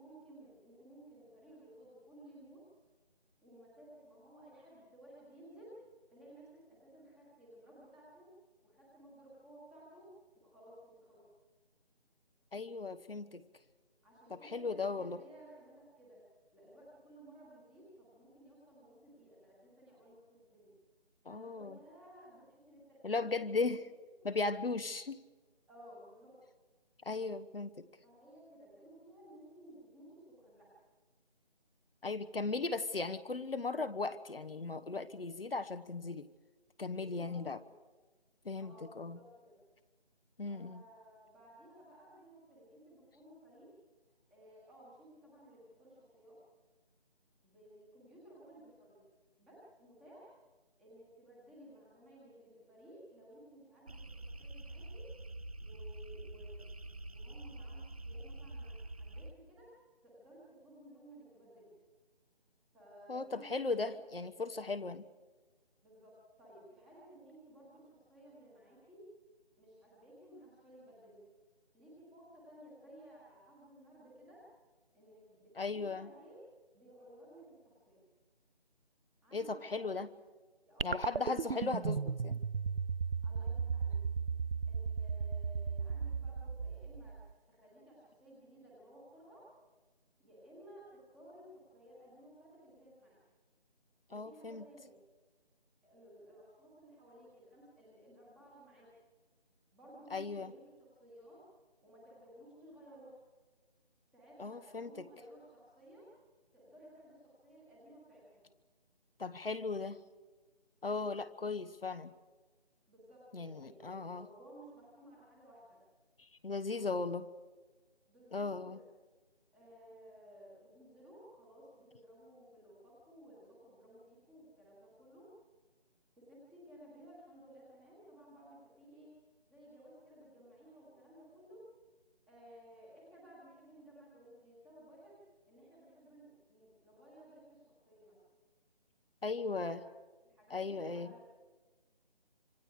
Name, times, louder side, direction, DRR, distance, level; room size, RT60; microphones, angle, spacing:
voice 1, 0.0-2.6 3.4-5.7 6.1-8.3 8.6-10.1 10.3-11.2 14.0-16.2 16.5-20.7 21.3-23.7 24.1-24.4 25.7-26.3 28.0-30.7 36.9-37.3 37.6-37.7 38.6-39.6 40.4-43.7 44.3-46.4 47.4-49.0 49.4-50.3 50.8-55.1 55.6-56.6 57.1-59.7 60.0-61.7 62.7-64.7 65.8-69.0 69.6-71.2 71.7-74.4 74.9-76.4 76.7-78.0 79.2-79.8 80.7-81.3 83.2-84.0 84.7-87.2 87.5-89.4 90.2-93.2 94.1-95.0 95.8-98.9 99.7-101.4 101.8-103.2 104.1-106.1 106.5-108.5 112.9-115.8 116.7-117.0 118.1-118.9 119.5-125.3 126.2-129.1 129.5-131.6 132.3-135.1 135.5-138.2 139.6-139.8 140.2-141.3, right 1 dB, ahead, -6 dB, 1.5 m, -57 dB
voice 2, 12.5-13.4 14.3-15.2 21.2-21.8 23.0-23.8 24.2-25.2 27.0-27.8 32.0-36.3 36.8-37.6 38.4-39.2 40.4-40.8 63.1-65.0 75.6-76.1 79.3-80.1 80.8-82.4 94.1-94.6 100.1-100.5 104.4-105.0 109.2-110.0 110.8-112.1 113.3-114.3 116.4-117.2 118.3-118.8 139.2-139.8 140.5-141.1, left 3 dB, 65° left, 10 dB, 1.2 m, -37 dB
sound 1, 53.9-59.3, right 2 dB, 35° right, 0.9 m, -46 dB
sound 2, 80.8-87.3, right 5 dB, 65° right, 0.6 m, -36 dB
26.5 x 26.0 x 4.9 m, 1.3 s
figure-of-eight pair, 170°, 32 cm